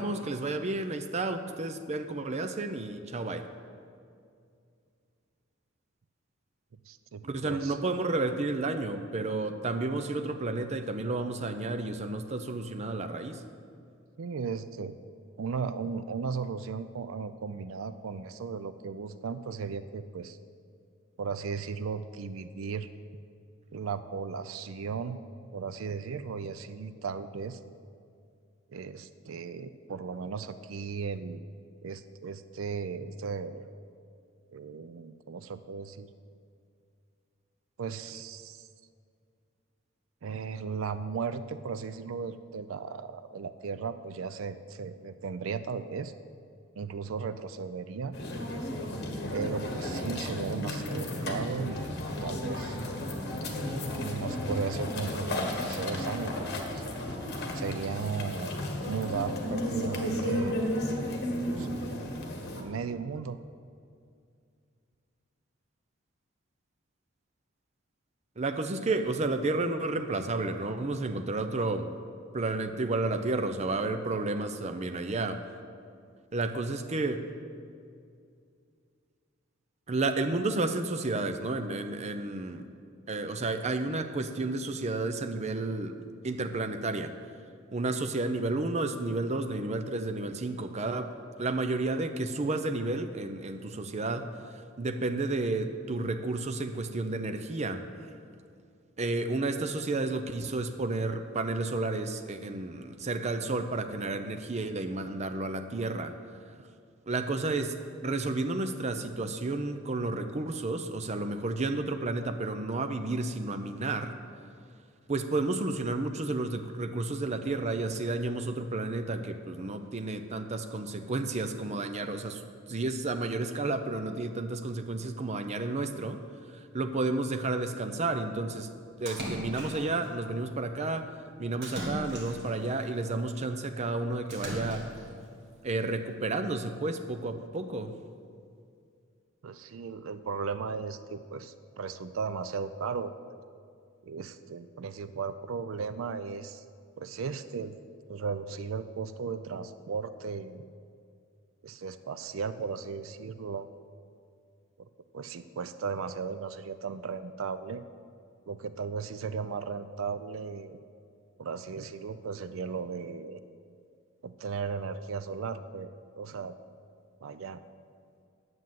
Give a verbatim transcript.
que les vaya bien, ahí está, ustedes vean cómo le hacen y chao, bye. Este, Porque, o sea, no pues, podemos revertir el daño, pero también vamos a ir a otro planeta y también lo vamos a dañar y, o sea, no está solucionada la raíz. sí, este, una, un- una solución co- ah, combinada con esto de lo que buscan, pues sería que, pues, por así decirlo, dividir la población, por así decirlo, y así tal vez, este, por lo menos aquí el, este, este, este, eh, ¿cómo se puede decir? Pues eh, la muerte, por así decirlo, de, de la, de la Tierra, pues ya se, se detendría tal vez, incluso retrocedería, pero pues sí sería demasiado caro y tal vez no se podría hacer mucho para hacer el cambio, porque sería mudar prácticamente pues, medio mundo. La cosa es que, o sea, la Tierra no es reemplazable, ¿no? Vamos a encontrar otro planeta igual a la Tierra, o sea, va a haber problemas también allá. La cosa es que la- el mundo se basa en sociedades, ¿no? En, en- en, eh, o sea, hay una cuestión de sociedades a nivel interplanetaria. Una sociedad de nivel uno es nivel dos, de nivel tres, de nivel cinco. Cada, la mayoría de que subas de nivel en, en tu sociedad depende de tus recursos en cuestión de energía. Eh, una de estas sociedades lo que hizo es poner paneles solares en, cerca del sol para generar energía y de ahí mandarlo a la Tierra. La cosa es, resolviendo nuestra situación con los recursos, o sea, a lo mejor yendo a otro planeta, pero no a vivir, sino a minar, pues podemos solucionar muchos de los de- recursos de la Tierra y así dañamos otro planeta que pues no tiene tantas consecuencias como dañar, o sea, sí es a mayor escala, pero no tiene tantas consecuencias como dañar el nuestro, lo podemos dejar a descansar y entonces este, minamos allá, nos venimos para acá, minamos acá, nos vamos para allá y les damos chance a cada uno de que vaya eh, recuperándose pues poco a poco. Pues sí, el el problema es que pues resulta demasiado caro. Este, el principal problema es, pues, este, reducir el costo de transporte, este, espacial, por así decirlo, porque pues si cuesta demasiado y no sería tan rentable, lo que tal vez sí sería más rentable, por así decirlo, pues sería lo de obtener energía solar, pues, o sea, allá.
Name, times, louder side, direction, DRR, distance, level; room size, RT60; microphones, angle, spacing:
voice 1, 0.0-3.5 7.2-13.4 68.4-71.9 72.3-75.4 76.3-77.3 79.9-82.6 83.1-87.1 87.7-97.8 99.0-106.1 107.1-114.2 115.1-122.4 122.7-126.2 126.5-128.7 129.0-131.1 131.4-134.9 135.6-137.9, right 2 dB, 35° right, 8 dB, 0.6 m, -31 dB
voice 2, 6.9-7.8 14.2-14.9 15.4-20.4 21.2-22.9 23.7-25.2 25.5-27.6 28.7-31.4 31.8-33.7 34.5-36.1 37.8-38.7 40.2-46.1 46.8-48.1 49.3-51.9 52.2-52.8 53.9-56.5 56.7-56.9 57.5-58.5 58.8-60.6 61.5-61.7 62.5-63.4 139.4-143.1 144.0-146.6 147.0-147.8 148.1-150.7 151.6-153.7 154.8-154.9 155.1-157.8 158.5-160.8 161.4-163.4 164.2-166.6 167.2-167.6, right 5 dB, 85° right, 12 dB, 0.4 m, -36 dB
sound 1, 48.1-62.6, left 1 dB, 55° left, 1.5 m, -33 dB
Splash splatter, 129.1-130.1 131.6-132.7 134.3-135.1, equal, 60° right, 1.9 m, -37 dB
9.5 x 7.9 x 7.6 m, 2.3 s
head